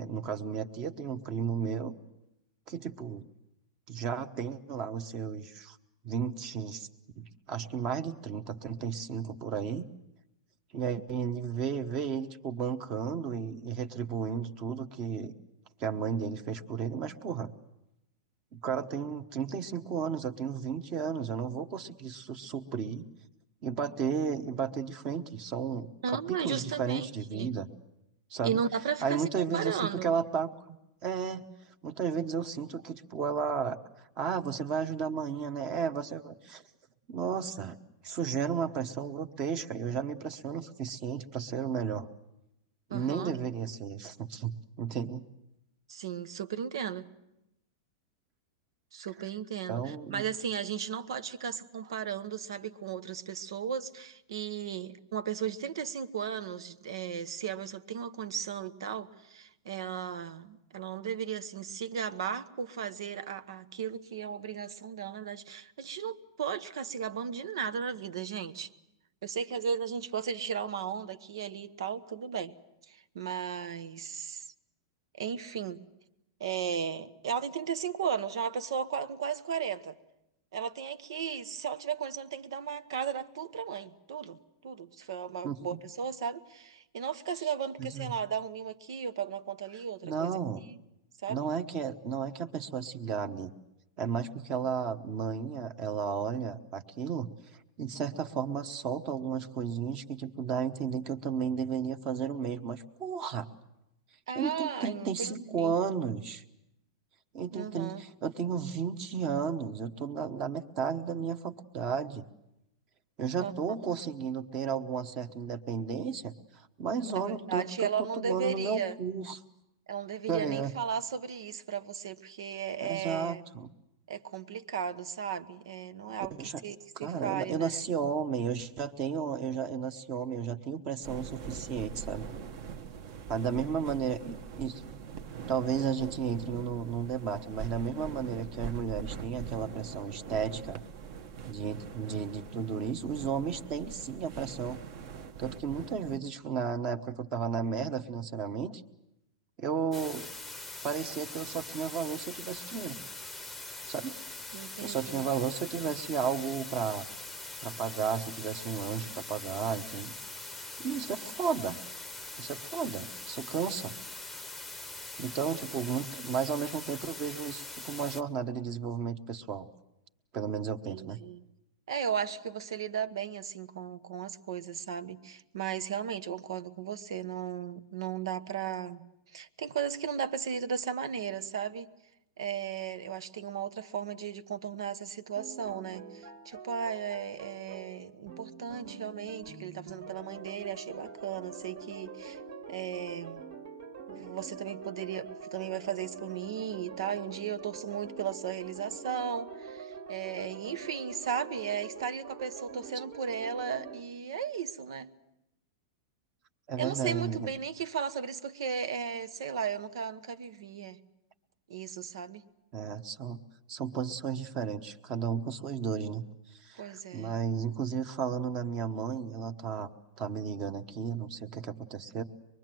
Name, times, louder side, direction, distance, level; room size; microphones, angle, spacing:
voice 1, 0.0-1.9 2.7-3.3 3.9-5.8 6.0-6.9 7.2-9.8 10.7-15.3 15.8-17.5 18.5-23.0 23.6-27.7 28.3-28.6 29.0-30.8 31.0-31.5 31.8-36.6 37.1-37.8 38.0-42.1 42.9-45.2 49.7-50.2 85.4-85.8 87.8-88.1 90.0-90.6 91.3-93.5 94.0-97.3 97.8-103.5 104.3-106.4 107.3-112.2 113.2-119.4 120.3-120.7 122.8-123.7 126.4-126.6 127.0-132.3 133.3-134.8 135.5-140.8 141.5-144.8 145.4-148.8 149.6-150.3 150.8-153.0 153.9-154.1 154.8-157.1 157.6-160.1 160.8-161.8 162.4-164.0 165.2-169.7 170.3-171.2 206.7-207.5 212.7-213.4 213.7-219.9 220.2-222.2, right 7 dB, 30° right, 1.1 m, -33 dB
voice 2, 26.0-27.5 28.4-30.1 42.9-43.4 45.9-47.1 48.9-68.7 69.2-72.5 72.9-74.4 75.2-75.8 76.4-79.9 80.5-90.3 90.7-90.8 91.2-91.4 104.3-105.7 107.5-108.0 113.4-113.5 117.0-119.0 119.9-123.4 124.1-127.7 154.5-155.3 170.8-171.4 171.9-181.9 182.4-192.4 192.7-193.4 194.1-205.1 206.8-211.0 211.7-212.4 216.8-217.3, right 8 dB, 90° right, 1.2 m, -35 dB
sound 1, 131.0-146.2, right 7 dB, 45° right, 1.3 m, -43 dB
sound 2, 149.9-168.2, left 2 dB, ahead, 0.9 m, -43 dB
sound 3, 185.4-204.0, right 6 dB, 75° right, 2.6 m, -45 dB
24.0 x 22.5 x 7.7 m
supercardioid pair, 165°, 2 cm